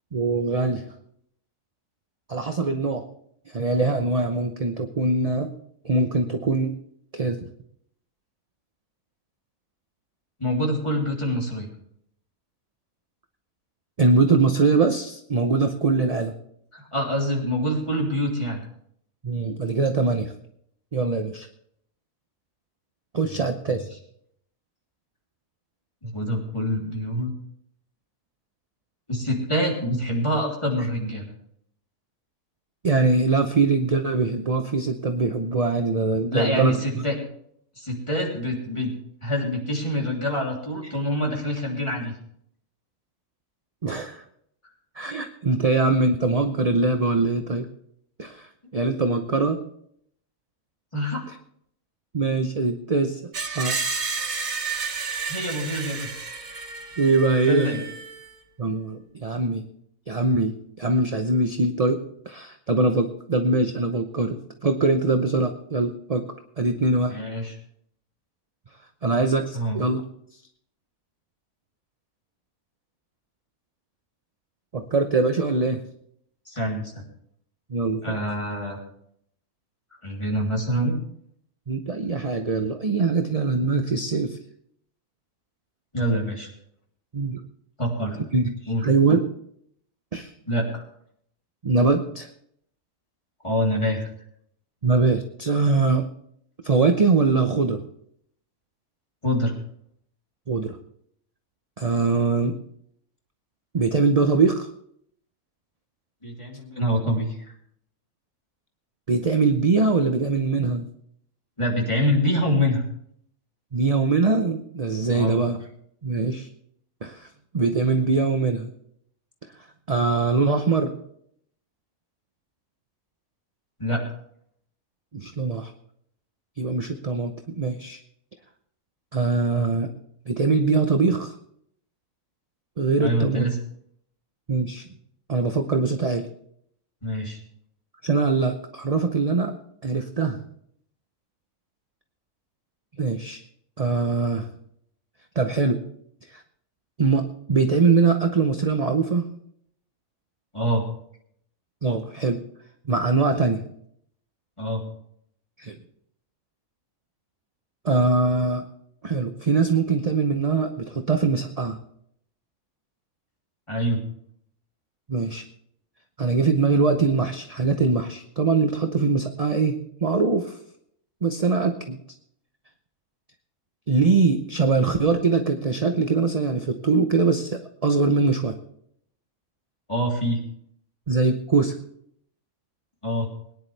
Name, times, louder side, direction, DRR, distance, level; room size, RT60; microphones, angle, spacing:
voice 1, 0.1-0.8 2.3-3.0 3.5-5.5 5.8-6.7 7.1-7.5 14.0-16.3 19.2-20.3 20.9-21.5 23.1-23.9 32.8-37.0 43.8-44.2 45.0-47.7 48.2-49.6 52.1-53.2 53.5-53.8 57.0-57.7 58.6-59.6 60.1-66.3 66.6-67.2 69.0-70.0 74.7-75.8 77.7-78.2 81.7-84.4 87.1-87.4 88.3-89.3 90.1-90.3 91.6-92.3 94.8-96.1 96.6-97.8 100.5-100.8 101.8-102.6 103.7-104.7 109.1-110.8 113.7-115.6 116.0-116.5 117.0-117.3 117.5-118.7 119.9-120.9 125.1-125.7 126.6-128.0 129.1-129.9 130.3-131.3 132.8-133.5 134.5-134.9 135.3-136.3 138.0-139.5 139.8-140.4 143.0-143.4 143.8-144.5 145.4-145.8 146.3-146.4 147.0-149.3 151.8-152.4 152.9-153.6 155.6-155.8 157.8-158.6 159.0-161.8 165.1-165.4 166.2-170.6 171.2-172.0 173.9-178.6 181.1-181.8, right 4 dB, 35° right, 6 dB, 0.7 m, -22 dB
voice 2, 10.4-11.7 16.7-18.6 23.7-23.8 26.0-27.3 29.1-31.3 36.3-37.2 37.8-38.9 39.2-42.1 50.9-51.3 55.3-56.1 57.5-57.8 67.1-67.5 69.5-69.8 76.5-77.0 78.0-78.8 80.0-81.0 85.9-86.5 87.8-88.2 88.7-88.9 90.5-90.8 93.4-94.0 99.2-99.5 106.2-107.3 111.6-112.8 115.1-115.4 123.8-124.0 133.0-133.5 137.0-137.4 150.5-150.8 154.6-154.8 163.7-164.0 179.9-180.4 183.0-183.3, equal, 20° left, -2 dB, 3.1 m, -25 dB
Screech, 53.3-58.3, right 5 dB, 70° right, 1.9 m, -31 dB
21.5 x 10.5 x 3.4 m, 0.69 s
omnidirectional pair, 1.5 m